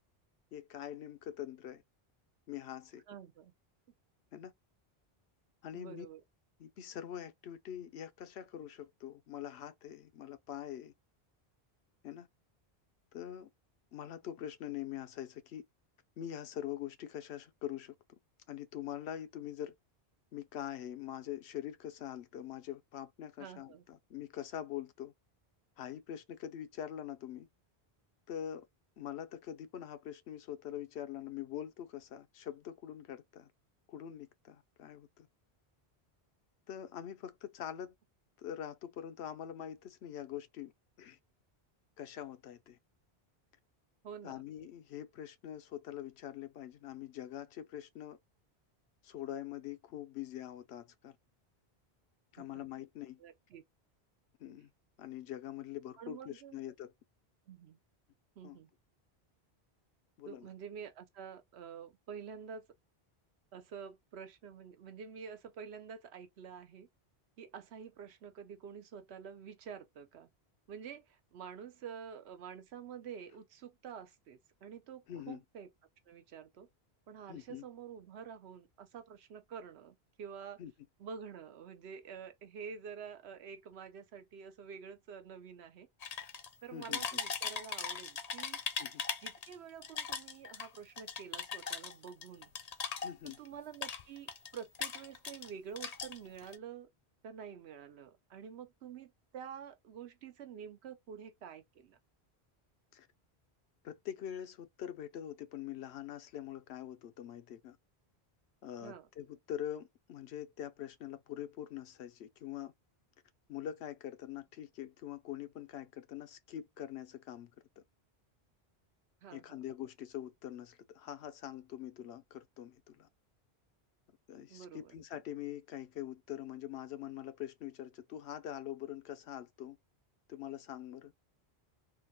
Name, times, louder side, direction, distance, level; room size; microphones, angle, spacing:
voice 1, 0.5-1.8 2.5-3.0 4.3-4.5 5.6-6.1 6.6-10.9 12.0-12.3 13.1-13.5 13.9-15.6 16.2-17.9 18.5-19.7 20.3-25.1 25.8-27.5 28.3-28.7 29.0-33.5 33.9-35.3 36.7-37.9 38.4-40.7 41.0-41.2 42.0-42.8 44.2-48.2 49.0-51.2 52.3-53.2 54.4-54.7 55.0-56.9 58.4-58.6 60.2-60.5 75.1-75.4 77.3-77.6 80.6-80.7 86.7-87.0 88.8-89.0 93.0-93.4 102.9-103.1 103.8-107.8 108.6-112.7 113.5-117.5 117.8-117.9 119.3-123.1 124.3-129.8 130.3-131.1, left 11 dB, 90° left, 0.9 m, -44 dB
voice 2, 3.1-3.5 5.7-6.2 23.4-23.8 44.0-44.4 52.4-52.6 53.2-53.6 56.0-56.6 57.5-57.8 58.4-58.7 60.3-62.7 63.5-66.9 67.4-70.3 70.7-75.7 76.1-76.7 77.1-80.6 81.0-85.9 86.6-88.6 89.2-92.5 93.2-96.9 97.2-102.0 108.8-109.1 119.2-119.6 124.5-124.9, right 7 dB, 85° right, 0.9 m, -48 dB
sound 1, 86.0-86.5 86.8-89.5 89.8-93.5 93.7-95.5 95.8-96.5, left 6 dB, 45° left, 0.6 m, -39 dB
3.6 x 2.3 x 2.7 m
omnidirectional pair, 1.1 m